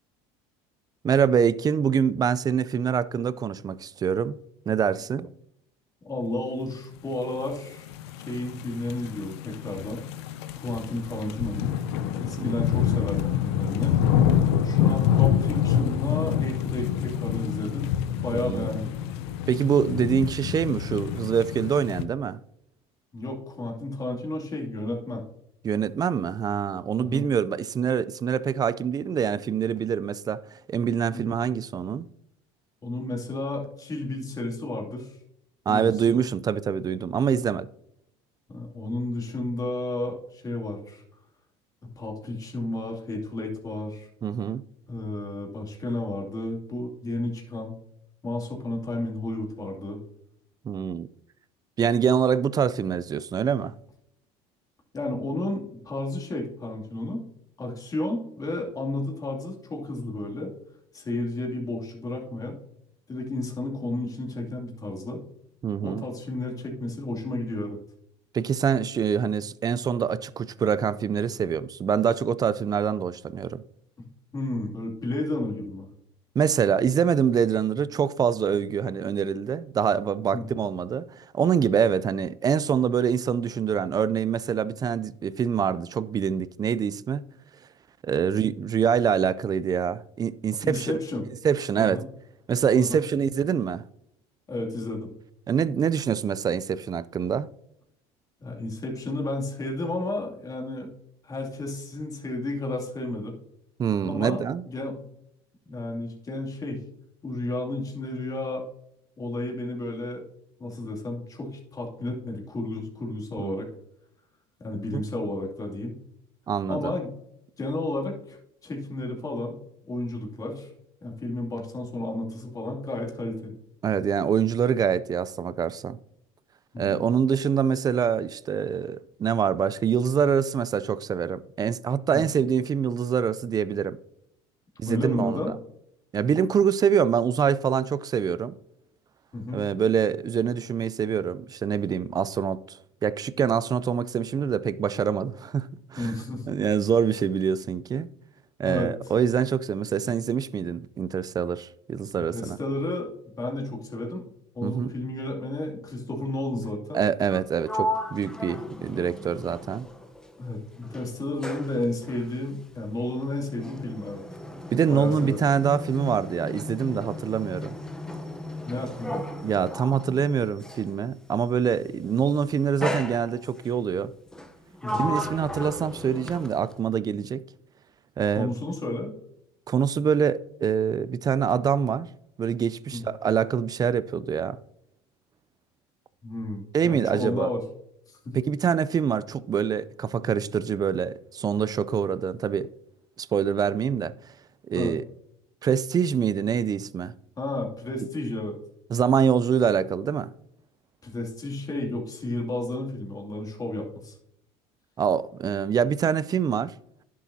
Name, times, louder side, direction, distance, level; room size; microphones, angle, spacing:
voice 1, 1.0-4.4 4.7-5.3 12.4-12.7 18.3-18.7 19.5-22.4 25.6-30.4 30.7-32.0 35.7-37.7 44.2-44.6 50.7-51.1 51.8-53.7 65.6-66.0 68.3-73.6 76.4-87.2 88.0-90.9 91.4-92.0 92.5-93.8 95.5-97.5 103.8-104.6 113.4-113.6 114.9-115.0 116.5-116.9 123.8-126.0 126.8-134.0 134.8-135.4 136.1-138.5 139.5-146.1 146.5-148.1 148.6-152.6 154.6-154.9 156.9-159.9 164.7-167.7 169.4-174.1 175.0-177.4 178.2-178.5 179.7-182.1 182.4-184.6 186.7-187.5 188.5-192.7 193.2-194.1 194.7-195.0 195.6-197.1 198.9-200.3 205.0-206.7, right 7 dB, 30° right, 0.4 m, -25 dB
voice 2, 6.0-7.9 8.3-10.0 10.6-11.8 12.2-13.9 14.6-17.9 18.2-18.9 23.1-25.2 27.0-27.3 31.1-31.2 32.8-35.2 35.7-36.1 38.5-41.0 42.0-44.1 44.9-47.7 48.2-50.0 54.9-57.2 57.6-60.5 60.9-62.6 63.1-65.2 65.8-67.8 74.3-75.9 80.3-80.4 90.6-91.2 91.8-92.0 92.8-93.0 94.5-95.1 98.4-100.9 101.2-103.3 104.0-104.4 104.6-105.0 105.7-106.8 107.2-108.7 109.2-110.2 110.6-113.7 114.6-115.9 116.7-117.1 117.6-118.4 118.6-119.6 119.9-120.7 121.0-123.6 126.7-127.0 132.1-132.2 134.8-135.5 139.3-139.7 146.0-146.5 148.6-148.9 152.1-153.1 153.4-154.3 154.5-157.0 160.4-164.2 164.9-165.4 168.7-169.2 174.8-175.2 178.3-179.1 182.9-183.1 186.2-187.6 188.1-188.4 194.7-194.9 197.4-198.6 201.0-204.2, left 2 dB, 25° left, 2.6 m, -32 dB
sound 1, 7.7-22.0, left 9 dB, 90° left, 0.6 m, -26 dB
Sliding door, 157.2-160.5 160.8-171.0 171.9-172.2 172.8-173.7 174.3-176.8, left 1 dB, 5° left, 0.8 m, -35 dB
11.0 x 7.5 x 2.8 m
supercardioid pair, 105°, 14 cm